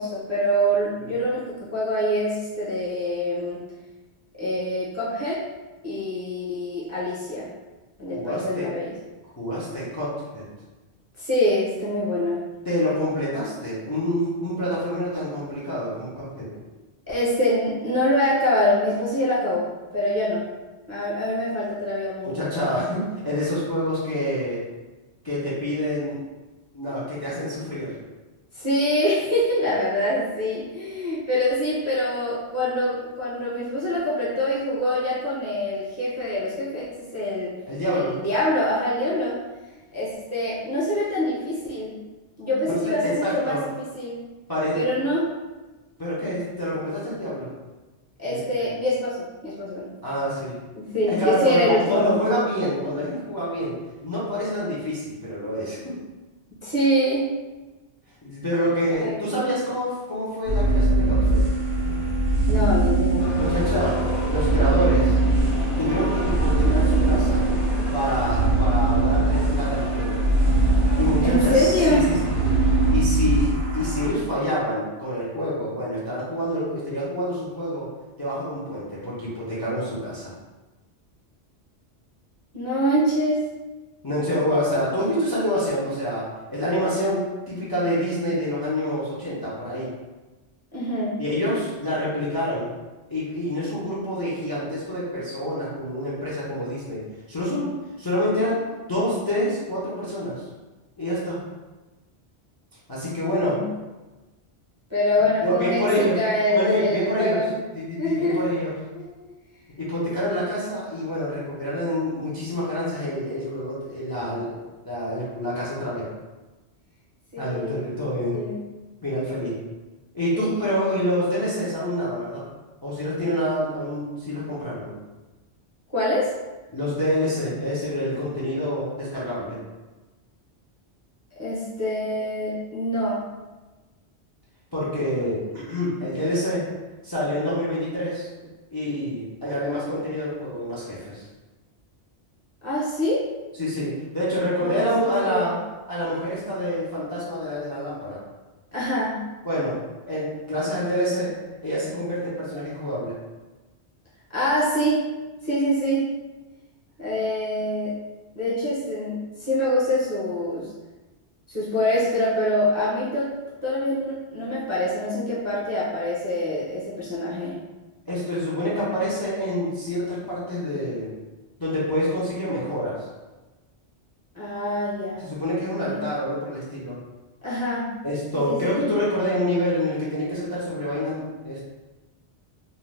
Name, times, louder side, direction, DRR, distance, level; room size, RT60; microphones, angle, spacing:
voice 1, 0.0-3.6 4.4-5.4 5.8-7.5 8.0-8.9 11.2-12.4 17.1-20.4 20.9-22.5 28.5-37.5 37.9-39.4 39.9-42.0 42.4-44.2 44.7-45.3 48.2-49.9 50.8-52.3 56.6-57.3 59.0-59.2 62.5-63.6 71.2-72.1 82.5-83.4 90.7-91.2 103.5-103.7 104.9-107.5 108.0-108.5 108.9-109.3 117.3-117.8 118.3-118.6 120.3-120.5 125.9-126.3 131.4-133.3 135.1-135.2 142.6-143.2 144.6-145.5 148.7-149.3 154.3-155.1 155.4-156.1 157.0-158.0 158.3-160.7 161.5-163.3 163.6-167.6 168.7-169.0 174.3-175.2 175.8-176.0 177.4-177.9 178.3-178.8, left 1 dB, 20° right, -9 dB, 0.5 m, -25 dB
voice 2, 8.1-8.7 9.4-10.4 12.7-16.5 22.2-24.6 25.2-26.2 26.7-28.0 37.7-38.1 42.6-43.6 44.5-44.9 46.0-47.5 48.2-48.4 50.0-50.6 51.1-53.8 54.0-56.0 58.2-61.4 63.4-64.0 64.3-65.2 65.8-67.5 67.9-70.2 71.0-72.5 72.9-77.9 78.1-80.3 84.0-89.9 91.2-92.7 93.1-100.4 101.0-101.4 102.9-103.6 105.4-106.2 106.5-107.4 107.7-108.7 109.8-114.5 114.9-116.0 117.4-118.5 119.0-119.6 120.1-122.4 122.8-124.9 126.7-129.6 134.7-136.7 137.0-138.3 138.7-141.2 143.6-145.6 145.9-148.2 149.4-149.8 150.1-153.2 168.1-171.1 171.6-173.0 175.2-177.0 178.0-181.6, equal, 30° left, -8 dB, 0.5 m, -27 dB
There is a little man in the machine, 60.5-74.1, right 2 dB, 75° right, 0.8 m, -21 dB
sound 1, 63.2-73.0, equal, 65° left, 1.1 m, -32 dB
2.6 x 2.1 x 3.2 m, 1.2 s
omnidirectional pair, 1.1 m